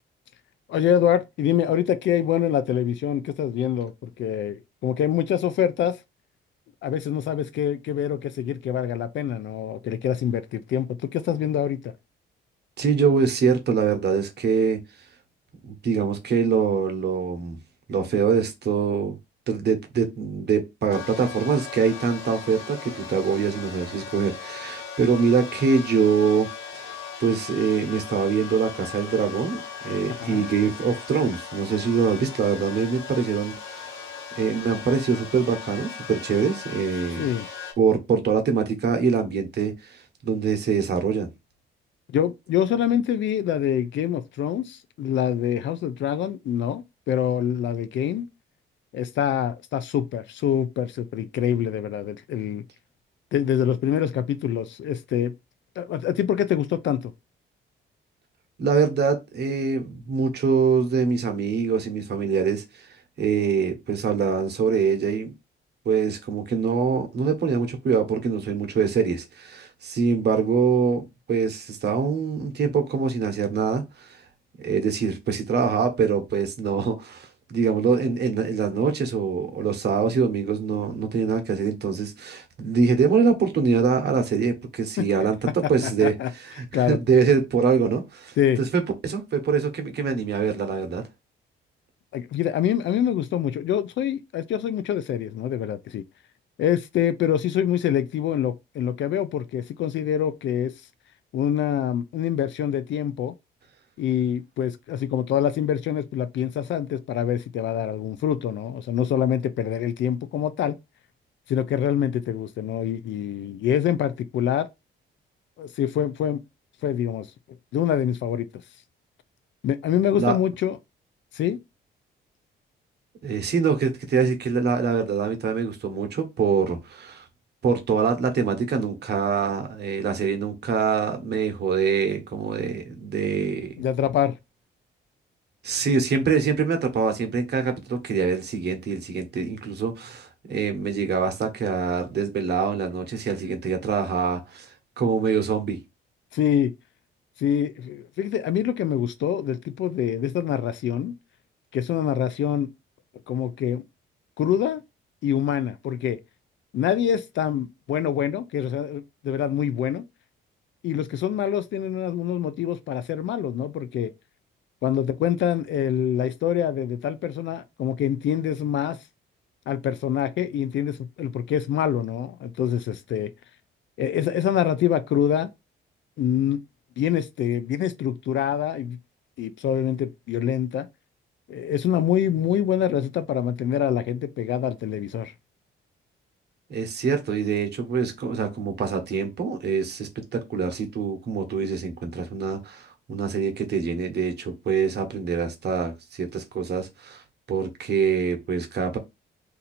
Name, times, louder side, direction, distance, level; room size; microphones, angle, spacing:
voice 1, 0.7-6.0 6.8-11.9 30.1-30.5 37.2-37.5 42.1-48.3 48.9-52.6 53.3-55.3 55.8-57.1 85.0-85.1 85.8-86.3 86.7-87.0 88.4-88.6 92.1-96.0 96.6-100.7 101.3-103.3 104.0-110.8 111.5-114.7 115.6-116.4 116.8-117.3 117.7-118.5 119.6-120.8 121.3-121.6 133.8-134.3 146.3-146.7 147.4-151.1 151.7-152.7 153.3-153.8 154.4-154.8 155.2-156.2 156.7-160.0 160.8-164.1 164.8-169.0 169.7-173.3 174.0-175.5 176.2-176.6 177.0-179.0 179.4-180.9 181.5-185.3, left 10 dB, 70° left, 0.5 m, -25 dB
voice 2, 12.8-14.8 15.6-17.6 17.9-19.2 19.5-26.5 26.7-26.9 27.2-34.0 34.3-37.3 37.8-41.3 58.6-62.9 63.2-65.3 65.8-74.2 74.6-86.1 86.4-91.0 120.2-120.4 123.2-127.2 127.6-133.9 135.6-144.7 145.0-145.8 186.7-197.2 197.5-199.0, right 6 dB, 55° right, 1.1 m, -24 dB
sound 1, 20.9-37.7, left 7 dB, 85° left, 1.2 m, -38 dB
2.7 x 2.7 x 4.2 m
cardioid pair, 90°, 20 cm